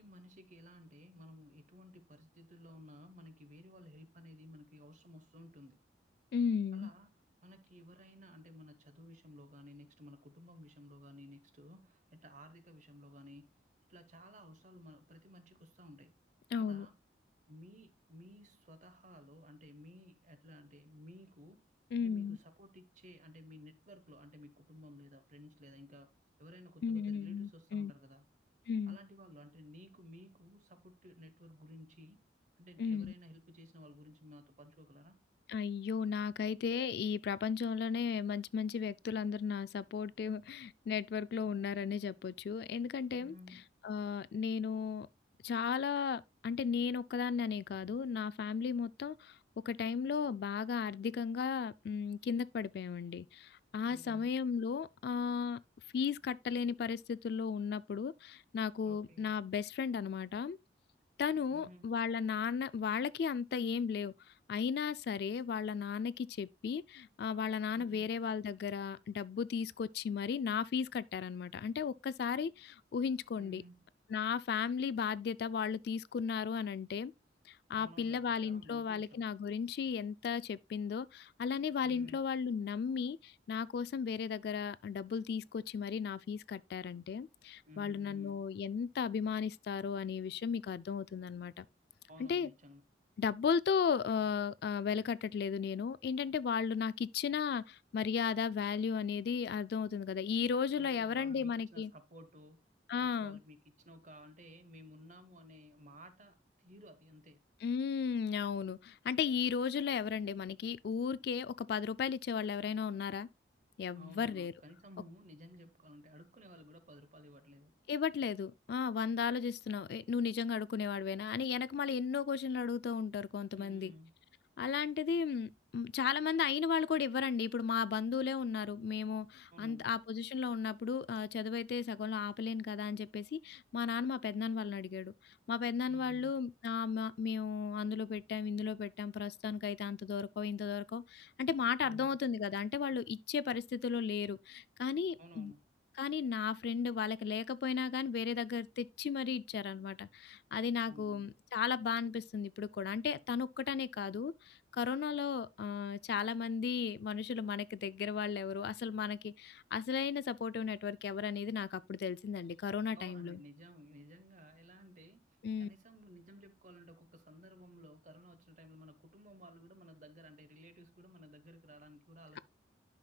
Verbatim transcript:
మనిషికి ఎలా అంటే మనము ఎటువంటి పరిస్థితుల్లో ఉన్నా మనకి వేరే వాళ్ళ హెల్ప్ అనేది మనకి అవసరం వస్తూ ఉంటుంది. హ్మ్. అలా మనకి ఎవరైనా అంటే మన చదువు విషయంలో గానీ, నెక్స్ట్ మన కుటుంబం విషయంలో గానీ, నెక్స్ట్ ఇట్లా ఆర్థిక విషయంలో గానీ, ఇట్లా చాలా అవసరాలు మన ప్రతి మనిషికొస్తా ఉంటాయి. అలా అవును. మీ మీ స్వతహాలో అంటే మీ ఎట్లా అంటే మీకు అంటే హ్మ్. మీకు సపోర్ట్ ఇచ్చే అంటే మీ నెట్‌వర్క్‌లో అంటే మీ కుటుంబం లేదా ఫ్రెండ్స్ లేదా ఇంకా ఎవరైనా కొత్త కొత్త హ్మ్. రిలేటివ్స్ వస్తా హ్మ్. ఉంటారు కదా! హ్మ్. అలాంటి వాళ్ళు అంటే నీకు మీకు సపోర్ట్ నెట్‌వర్క్ గురించి అంటే హ్మ్. ఎవరైనా హెల్ప్ చేసిన వాళ్ళ గురించి మాతో పంచుకోగలరా? అయ్యో! నాకైతే ఈ ప్రపంచంలోనే మంచి మంచి వ్యక్తులందరూ నా సపోర్టివ్ నెట్‌వర్క్‌లో ఉన్నారనే చెప్పొచ్చు. ఎందుకంటే హ్మ్. ఆహ్, నేను చాలా అంటే నేనొక్కదాన్ననే కాదు. నా ఫ్యామిలీ మొత్తం ఒక టైంలో బాగా ఆర్థికంగా హ్మ్, కిందకి పడిపోయామండి. ఆ ఓకే. సమయంలో ఆహ్, ఫీజ్ కట్టలేని పరిస్థితుల్లో ఉన్నప్పుడు నాకు ఓకే. నా బెస్ట్ ఫ్రెండ్ అనమాట. తను హుహు. వాళ్ళ నాన్న వాళ్ళకి అంత ఏం లేవు. అయినా సరే వాళ్ళ నాన్నకి చెప్పి ఆహ్, వాళ్ళ నాన్న హుహు. వేరే వాళ్ళ దగ్గర డబ్బు తీసుకొచ్చి మరి నా ఫీజు కట్టారనమాట. అంటే ఒక్కసారి ఊహించుకోండి. హుహు. నా ఫ్యామిలీ బాధ్యత వాళ్ళు తీసుకున్నారు అనంటే, ఆ పిల్ల అవునవును. అది వాళ్ళ చాలా ఇంట్లో మంచి వాళ్ళకి విషయం. నా గురించి ఎంత చెప్పిందో, అలానే వాళ్ళ హ్మ్. ఇంట్లో వాళ్ళు నమ్మి నా కోసం వేరే దగ్గర డబ్బులు తీసుకొచ్చి మరి నా ఫీజు కట్టారంటే, హ్మ్. వాళ్ళు హ్మ్. నన్ను ఎంత అభిమానిస్తారో అనే విషయం మీకు అర్థమవుతుందనమాట. అంటే అవునండి. నిజంగా. డబ్బులతో ఆహ్, ఆహ్, వెలకట్టట్లేదు నేను. ఏంటంటే వాళ్ళు నాకిచ్చిన మర్యాద, వాల్యూ అనేది అర్థమవుతుంది కదా! ఈ రోజుల్లో అదే వాళ్ళు ఎవరండి మీకిచ్చిన మనకి సపోర్టు, ఆ! నెక్స్ట్ వాళ్ళు మీకిచ్చిన ఒక అంటే మేమున్నాము అనే మాట తీరు అది అంతే. హ్మ్. అవును. అంటే ఈ రోజుల్లో ఎవరండి మనకి ఊరికే ఒక రూ. పది ఇచ్చేవాళ్ళు ఎవరైనా ఉన్నారా? ఎవ్వరు అవునవును. లేరు. కనీసము ఒక్ నిజంగా చెప్పుకోవాలంటే అడుక్కునే వాళ్ళు గూడా రూ. పది ఇవ్వట్లేదు. ఇవ్వట్లేదు. ఆ! వంద ఆలోచిస్తున్నావు. ఎ నువ్వు నిజంగా అడుక్కునేవాడివేనా? అని ఎనకమాల ఎన్నో క్వెషన్‌లు అడుగుతూ ఉంటారు కొంతమంది. హ్మ్. అలాంటిది హ్మ్, చాలామంది అయిన వాళ్ళు కూడా ఇవ్వరండి. ఇప్పుడు మా బంధువులే ఉన్నారు. మేము అంత అవునవును. ఆ పొజిషన్‌లో ఉన్నప్పుడు ఆహ్, చదువైతే సగంలో ఆపలేను కదా! అని చెప్పేసి మా నాన్న మా పెదనాన్న వాళ్ళని అడిగాడు. మా పెదనాన్న హ్మ్. వాళ్ళు ఆహ్, మ మేము అందులో పెట్టాం, ఇందులో పెట్టాం. ప్రస్తుతానికైతే అంత దొరకవు, ఇంత దొరకవు. అంటే మాట హుహు. అర్థమవుతుంది కదా! అంటే వాళ్ళు ఇచ్చే పరిస్థితిలో లేరు. కానీ అవునవును. కానీ నా ఫ్రెండ్ వాళ్ళకి లేకపోయినా గానీ వేరే దగ్గర తెచ్చి మరీ ఇచ్చారనమాట. అది నాకు అవునవును. చాలా బా అనిపిస్తుంది ఇప్పటికి కూడా. అంటే తనొక్కటనే కాదు, కరోనాలో ఆహ్, చాలామంది మనుషులు మనకి దగ్గర వాళ్ళెవరు, అసలు మనకి అసలైన సపోర్టివ్ నెట్వర్క్ ఎవరనేది నాకప్పుడు తెలిసిందండి కరోనా అవునండి. టైంలో. నిజం. నిజంగా ఎలా అంటే హ్మ్. కనీసం నిజం చెప్పుకోవాలంటే ఒక్కొక్క సందర్భంలో కరోనా వచ్చిన టైంలో మన కుటుంబం వాళ్ళు గూడా మన దగ్గర అంటే రిలేటివ్స్ కూడా మన దగ్గరికి రావడానికి కూడా ఆలోచించారు.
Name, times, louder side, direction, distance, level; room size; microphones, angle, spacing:
voice 1, 0.0-5.8 6.7-7.1 7.4-13.5 13.9-16.1 16.6-17.0 17.5-21.6 22.0-26.1 26.4-28.2 28.9-32.2 32.6-35.2 43.1-43.6 53.8-54.3 58.8-59.3 61.5-61.9 67.7-68.1 73.4-73.9 77.7-79.3 81.8-82.2 87.7-88.4 92.0-92.8 100.7-102.6 103.0-107.4 113.9-117.7 123.5-124.1 129.5-129.9 135.9-136.3 141.8-142.1 145.2-145.6 150.9-151.3 163.0-165.2 165.6-172.4, equal, 45° right, 1.1 m, -56 dB
voice 2, 6.3-6.9 16.5-16.9 21.9-22.4 26.8-27.9 28.7-29.0 32.8-33.1 35.5-43.3 43.8-45.1 45.4-49.4 49.7-55.6 55.9-60.6 61.2-64.1 64.5-73.6 74.1-77.1 77.5-91.7 92.2-92.5 93.2-101.9 102.9-103.4 107.6-113.3 113.8-114.5 117.9-123.9 124.6-145.5 146.0-163.4 165.4-165.7, left 6 dB, 60° left, 0.3 m, -35 dB
11.0 x 5.8 x 2.3 m
head